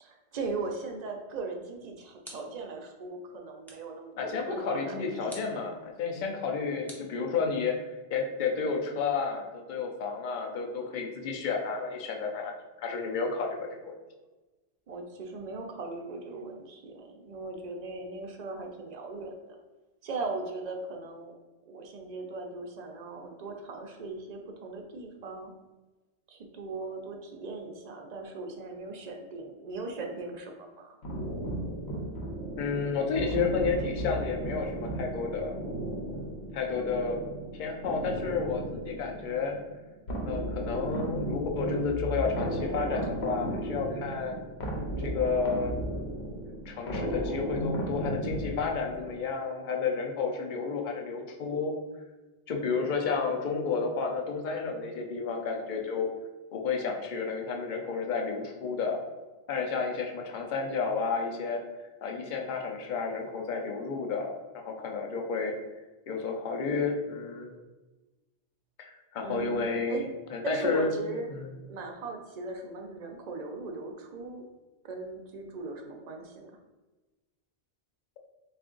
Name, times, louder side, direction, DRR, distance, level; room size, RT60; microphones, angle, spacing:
voice 1, 0.0-5.7 14.9-19.6 20.0-21.4 21.6-25.5 26.3-31.0 69.2-70.0 70.4-71.3 71.7-74.4 74.8-76.5, right 3 dB, 50° right, 3 dB, 0.5 m, -39 dB
sound 1, 2.2-2.7 3.6-4.0 5.3-5.7 6.9-7.8, equal, ahead, 0.5 m, -49 dB
voice 2, 4.2-7.7 8.1-13.6 13.8-13.9 32.6-35.5 36.5-37.2 37.6-39.6 40.3-44.4 45.0-45.7 46.7-51.7 52.5-56.1 56.5-59.0 59.5-61.6 62.0-65.5 66.1-67.5 68.8-70.0 70.3-70.9 71.3-71.5, left 5 dB, 55° left, 2 dB, 0.7 m, -31 dB
sound 2, 31.0-49.1, right 1 dB, 80° left, 1.0 m, -35 dB
3.4 x 2.4 x 3.8 m, 1.2 s
omnidirectional pair, 1.1 m